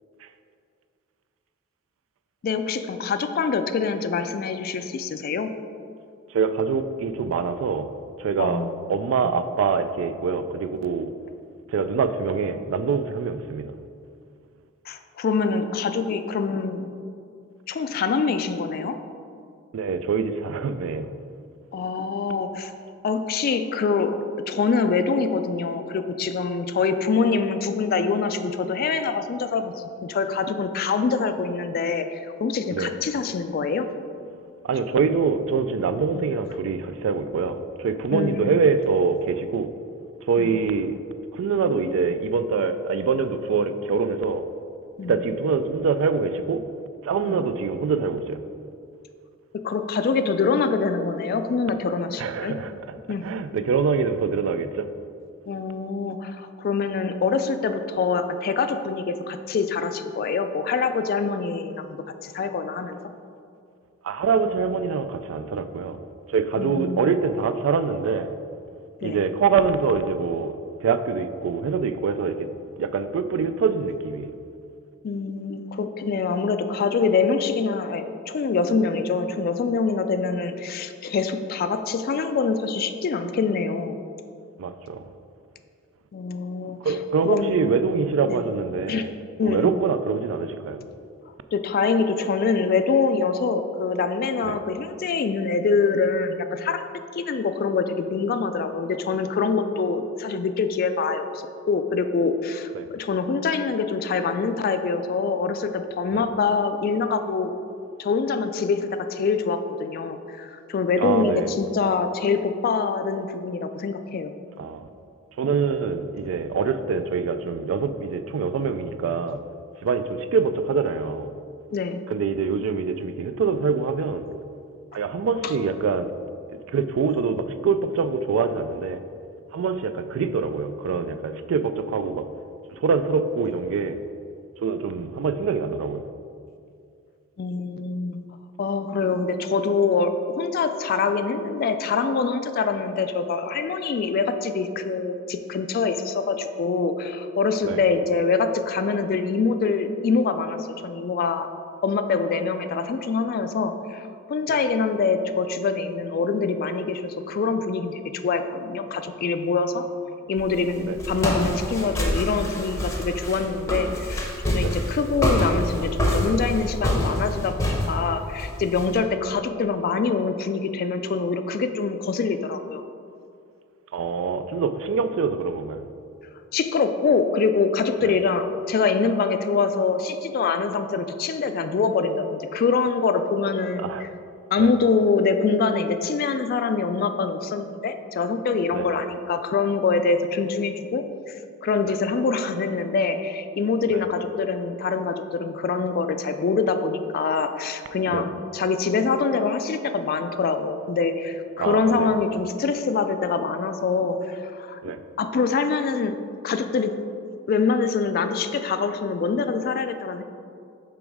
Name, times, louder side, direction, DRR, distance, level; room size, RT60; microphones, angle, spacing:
voice 1, 2.4-5.5 8.4-8.7 9.2-9.3 14.9-16.9 17.7-19.0 21.7-22.7 23.0-29.7 30.0-33.9 36.1-36.2 38.1-38.5 40.4-40.5 45.0-45.1 47.2-47.4 49.6-52.5 53.1-53.2 55.5-62.0 62.2-63.0 66.6-67.0 69.0-69.2 75.0-84.0 86.1-87.0 87.2-87.7 88.2-88.4 88.9-89.1 89.4-89.7 91.5-96.9 97.1-107.5 108.0-114.3 121.7-122.0 137.4-151.5 151.8-154.0 154.3-159.9 160.3-172.8 176.5-184.1 184.5-191.4 191.6-204.8 205.2-206.2 206.4-206.9 207.5-210.2, left 5 dB, 45° left, 9 dB, 0.3 m, -24 dB
voice 2, 6.3-7.9 8.2-11.1 11.7-13.7 19.7-21.1 32.7-32.9 34.6-39.7 40.3-40.9 41.3-44.5 45.0-46.6 47.0-48.4 52.2-52.7 53.2-54.9 64.0-66.0 66.3-68.3 69.0-72.5 72.8-74.3 84.6-85.0 86.8-89.1 89.4-90.9 94.4-94.6 102.7-102.9 106.1-106.2 111.0-111.5 114.6-114.9 115.4-119.4 119.8-121.3 122.1-124.3 124.9-126.1 126.7-129.0 129.5-132.3 132.7-134.0 134.6-136.1 147.6-147.8 154.5-154.6 160.9-161.0 164.6-164.7 173.9-175.8 178.0-178.1 183.8-184.0 184.6-184.7 188.7-188.9 191.8-192.0 193.9-194.0 198.1-198.3 201.6-202.1 204.8-205.0, right 5 dB, 70° right, 11 dB, 0.3 m, -24 dB
Walk footsteps, 160.4-169.0, equal, 15° left, 0.7 m, -26 dB
6.9 x 3.1 x 4.8 m, 2.4 s
head